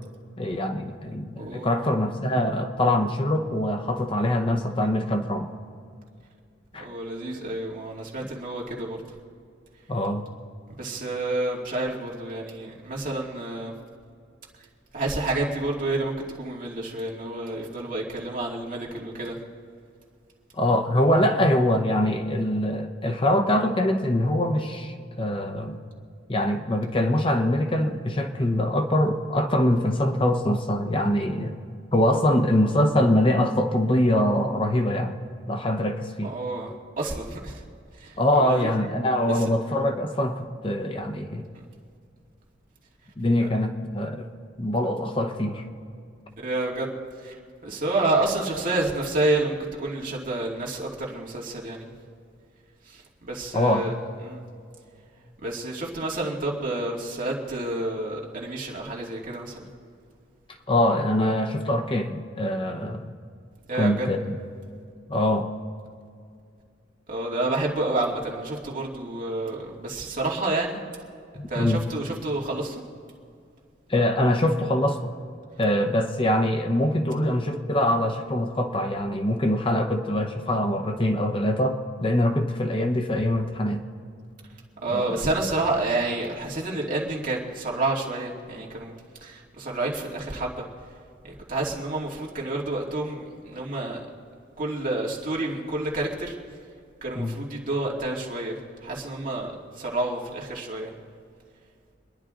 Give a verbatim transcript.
يعني ال الكاركتر نفسها طالعة من Sherlock وحاطط عليها اللمسة بتاع الأمريكان دراما. هو لذيذ ايوه، ما انا سمعت ان هو كده برضه. اه بس آه، مش عارف برضه يعني مثلا آه، بحس الحاجات دي برضه هي اللي ممكن تكون مملة شوية، ان هو يفضلوا بقى يتكلموا عن الميديكال وكده. اه هو لا هو يعني ال- الحلاوة بتاعته كانت إن هو مش آه يعني ما بيتكلموش عن الميديكال بشكل أكبر أكتر من فلسفة هاوس نفسها يعني. هو أصلا المسلسل مليء أخطاء طبية رهيبة يعني لو حد ركز فيه. اه اصلا اه اه يعني انا بس وانا بتفرج اصلا كنت يعني الدنيا كانت آه، بلقط اخطاء كتير. يا بجد، بس هو اصلا شخصية ذات نفسها هي اللي ممكن تكون اللي شادة الناس اكتر للمسلسل يعني. بس آه، اه مم. بس شفت مثلا طب مسلسلات آه، انيميشن او حاجة زي كده مثلا؟ اه انا شفت اركين آه يا كنت بجد. اه اه ده انا بحبه قوي عامة، انا شفته برضو آه، بس الصراحة يعني انت مم. شفته شفته وخلصته؟ آه، انا شفته خلصته. آه بس يعني ممكن تقول انا شفت كده على شكل متقطع يعني ممكن الحلقة كنت بشوفها مرتين او ثلاثة لان انا كنت في الايام دي في ايام امتحانات. اه بس انا الصراحة يعني حسيت ان الاندنج كانت مسرعة شوية، يعني كانوا مسرعين في الاخر حبة. يعني كنت حاسس ان هما المفروض كانوا ياخدوا وقتهم، ان هما كل ستوري من كل كاركتر كانوا مم. المفروض يدوها وقتها شوية. حاسس ان هما سرعوا في الاخر شوية.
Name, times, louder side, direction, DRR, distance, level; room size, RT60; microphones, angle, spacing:
voice 1, 0.4-5.5 6.7-6.9 9.9-10.3 20.6-25.8 26.3-31.6 31.9-35.1 35.5-36.3 38.2-41.5 43.2-44.3 44.6-45.6 53.5-53.9 60.7-63.1 63.7-64.4 65.1-65.5 71.4-71.8 73.9-75.1 75.6-83.8 84.9-85.2 97.2-97.3, left 1 dB, 30° left, 5 dB, 0.8 m, -23 dB
voice 2, 1.4-1.7 6.8-9.0 10.8-13.7 14.9-19.4 36.2-37.6 38.0-38.7 39.3-39.4 41.5-41.6 43.4-43.5 46.4-46.9 47.2-47.3 47.6-51.9 52.9-53.9 54.2-54.4 55.4-59.6 63.7-64.1 67.1-70.8 71.5-72.8 84.8-88.9 89.2-90.6 91.2-94.0 94.6-96.3 97.0-100.9, right 2 dB, 45° right, -3 dB, 2.4 m, -29 dB
25.5 x 10.5 x 3.8 m, 2.3 s
head